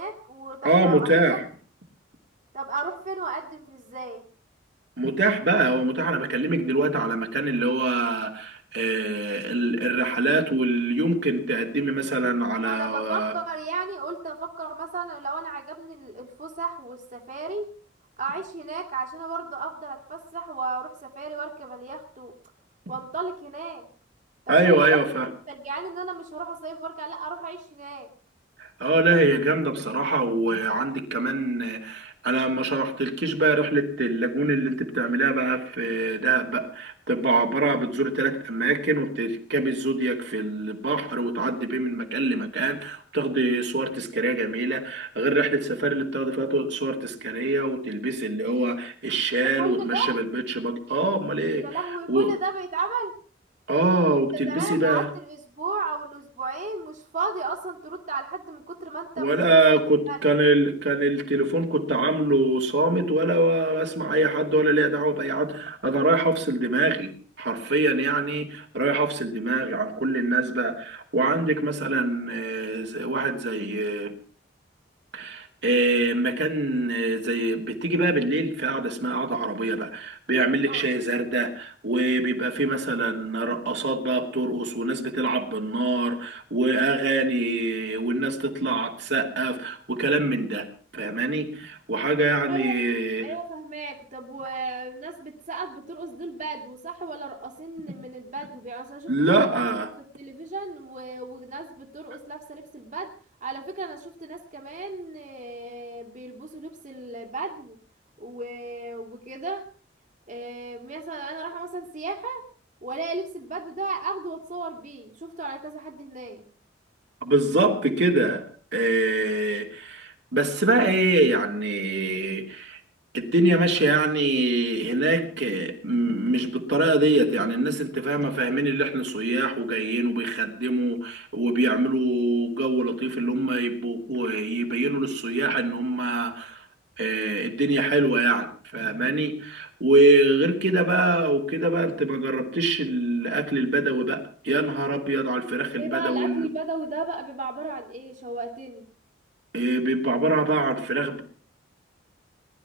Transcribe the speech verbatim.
اه متاح. طب اروح فين واقدم في ازاي؟ متاح بقى، هو متاح. انا بكلمك دلوقتي على مكان اللي هو آه، ال- الرحلات، واللي يمكن تقدمي مثلا على ما انا بفكر يعني، قلت افكر مثلا لو انا عجبني ال- الفسح والسفاري اعيش هناك، عشان أنا برضه افضل اتفسح واروح سفاري واركب اليخت و- وانطلق هناك. طب ليه ايوه ايوه فاهم. مشجعاني ان انا مش هروح اصيف وارجع؟ لا، اروح اعيش هناك. اه لا هي جامده بصراحه. وعندك كمان آه، انا ما شرحتلكيش بقى رحله اللاجون اللي انت بتعمليها بقى في دهب بقى. بتبقى عباره بتزور ثلاث اماكن، وبتركبي الزودياك في البحر وتعدي بيه من مكان لمكان، وتاخدي صور تذكاريه جميله. غير رحله سفاري اللي بتاخدي فيها صور تذكاريه، وتلبسي اللي هو ده الشال كل ده؟ وتمشي بالبيتش باج. اه امال ايه. يا لهوي، كل و... ده بيتعمل؟ اه ده وبتلبسي زمان قعدت بقى. الاسبوع او الاسبوعين مش فاضي اصلا ترد على حد من كتر ما انت ولا مستني كنت، كان تتكلم. ال... كان التليفون كنت عامله صامت، ولا اسمع اي حد ولا ليا دعوه باي حد. انا رايح افصل دماغي حرفيا يعني، رايح افصل دماغي عن كل الناس بقى. وعندك مثلا آه، زي- واحد زي آه، آه، مكان آه، زي بتيجي بقى بالليل في قعده اسمها قعده عربيه بقى. بيعمل لك اه. شاي زردة، وبيبقى في مثلا رقصات بقى بترقص، وناس بتلعب بالنار، واغاني، والناس تطلع تسقف، وكلام من ده فاهماني. وحاجه يعني. ايوه، ايوه فهماك. طب والناس بتسقف بترقص دول بدو صح ولا راقصين من البدو؟ يعني انا شفت لا فيديوهات كده في التلفزيون و... وناس بترقص لابسه لبس البدو. على فكره انا شفت ناس كمان آه، بيلبسوا لبس البدو و... وكده. آه، مثلا انا رايحه مثلا سياحه والاقي لبس البدو ده اخده واتصور بيه، شفته على كذا حد هناك. بالظبط كده. آه، بس بقى ايه يعني، الدنيا ماشية يعني هناك م- مش بالطريقة ديت. يعني الناس انت فاهمة، فاهمين اللي احنا سياح وجايين وبيخدموا وبيعملوا جو لطيف، اللي هم يبقوا يبينوا للسياح ان هم آه، الدنيا حلوة يعني فاهماني. وغير كده بقى وكده بقى، انت ما جربتش الاكل البدوي بقى؟ يا نهار ابيض على الفراخ ايه بقى الاكل البدوي. البدوي ده بقى؟ بيبقى عباره عن ايه؟ شوقتني. آه، بيبقى عبارة بقى عن فراخ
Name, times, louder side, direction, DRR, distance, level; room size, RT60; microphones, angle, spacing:
voice 1, 0.0-1.4 2.5-4.2 12.6-17.7 18.2-22.3 22.9-23.9 24.5-25.0 25.5-28.1 49.6-50.1 51.6-53.1 54.5-59.3 60.1-60.2 80.7-80.9 92.5-92.9 93.2-99.5 100.2-103.1 103.4-107.8 108.2-109.7 110.3-112.4 112.8-116.4 145.8-148.8, right 3 dB, 45° right, 1 dB, 2.5 m, -33 dB
voice 2, 0.6-1.4 5.0-13.3 24.5-25.3 28.6-51.6 52.1-52.3 53.7-55.1 59.2-67.1 67.4-74.1 75.1-90.7 90.9-93.3 99.1-99.9 117.2-118.5 118.7-122.8 123.1-136.6 137.0-146.5 149.5-151.2, right 2 dB, 65° right, 2 dB, 2.8 m, -24 dB
20.0 x 12.0 x 5.9 m, 0.42 s
head